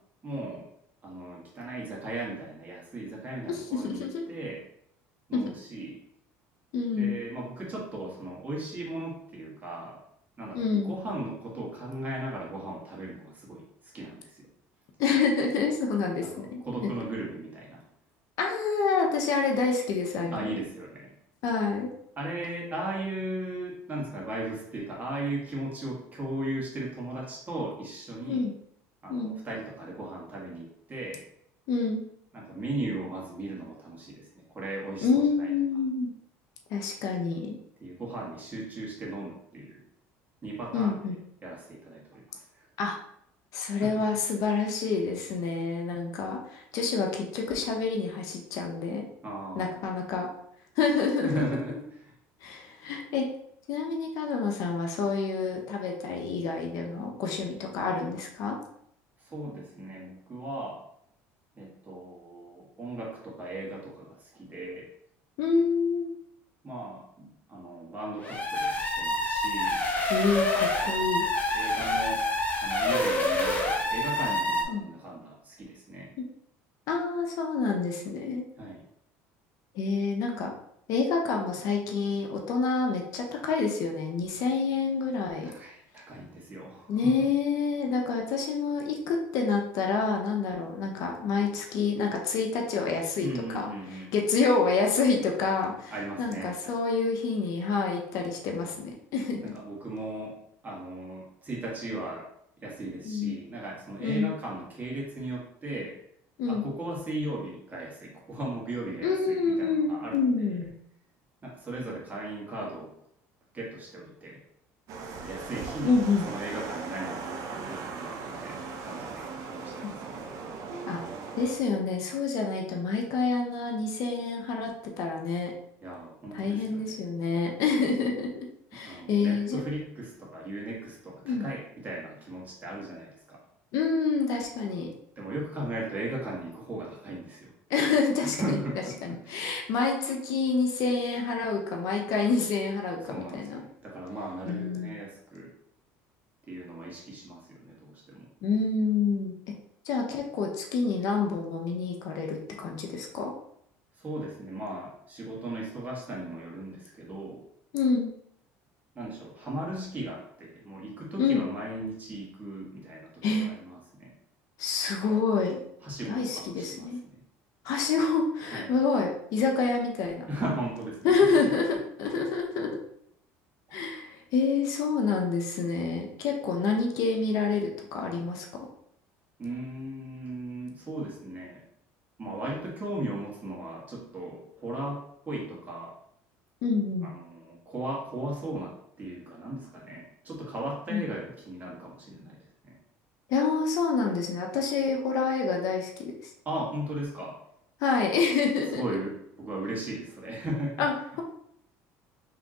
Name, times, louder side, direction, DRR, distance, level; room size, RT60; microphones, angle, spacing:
voice 1, 0.2-0.7 1.0-4.6 5.3-6.0 6.9-10.0 10.4-14.5 16.2-17.8 20.3-21.1 22.2-28.5 29.0-31.2 32.3-35.5 37.8-39.8 40.4-41.1 41.4-42.7 43.8-44.0 49.2-49.8 51.2-52.1 59.2-60.8 61.6-64.9 66.6-69.8 70.8-71.2 71.5-72.3 72.6-76.1 78.6-78.8 85.4-87.2 93.2-94.1 95.9-96.5 99.4-100.4 100.6-102.3 102.6-105.9 106.4-110.6 111.4-112.9 113.5-114.4 115.1-115.9 116.2-120.2 125.8-127.0 128.8-133.4 135.2-137.5 138.2-139.5 143.0-145.5 146.5-148.3 154.0-157.4 159.0-164.1 165.8-167.2 168.5-168.8 170.3-171.5 179.4-181.6 182.2-185.9 187.1-192.4 192.6-192.7 196.5-197.4 198.7-200.9, right 1 dB, 25° right, -3 dB, 1.9 m, -37 dB
voice 2, 3.5-4.2 5.3-5.4 6.7-7.2 10.5-10.9 15.0-16.6 18.4-20.5 21.4-21.9 28.3-28.5 29.1-29.4 31.7-32.0 35.0-36.1 36.7-37.6 40.7-41.2 42.8-43.0 43.5-49.0 49.5-50.3 50.8-51.4 52.4-53.2 53.7-58.6 65.4-66.1 70.1-71.2 74.7-74.8 76.2-76.3 76.9-78.5 79.7-80.5 80.9-85.5 86.9-93.7 94.1-95.9 96.2-99.5 103.0-103.3 104.0-104.3 106.4-106.7 109.0-110.7 115.9-116.3 120.9-121.0 121.4-125.5 126.3-128.5 128.7-129.6 131.2-131.5 133.7-134.9 137.7-138.6 139.0-143.6 144.5-144.9 148.4-149.4 149.8-153.3 157.7-158.1 161.2-161.5 163.2-163.5 164.6-165.6 166.1-167.0 167.6-170.3 171.0-172.7 173.7-178.5 186.6-187.1 190.9-191.0 193.3-196.1 197.8-198.8 200.8-201.2, left 4 dB, 65° left, 2 dB, 0.9 m, -28 dB
sound 1, 68.2-74.6, left 1 dB, 25° left, 1.0 m, -27 dB
Streets of Riga Latvia. Music on Dome square, 114.9-121.6, right 4 dB, 60° right, 0.7 m, -38 dB
4.9 x 3.5 x 3.0 m, 0.72 s
supercardioid pair, 100°, 6 cm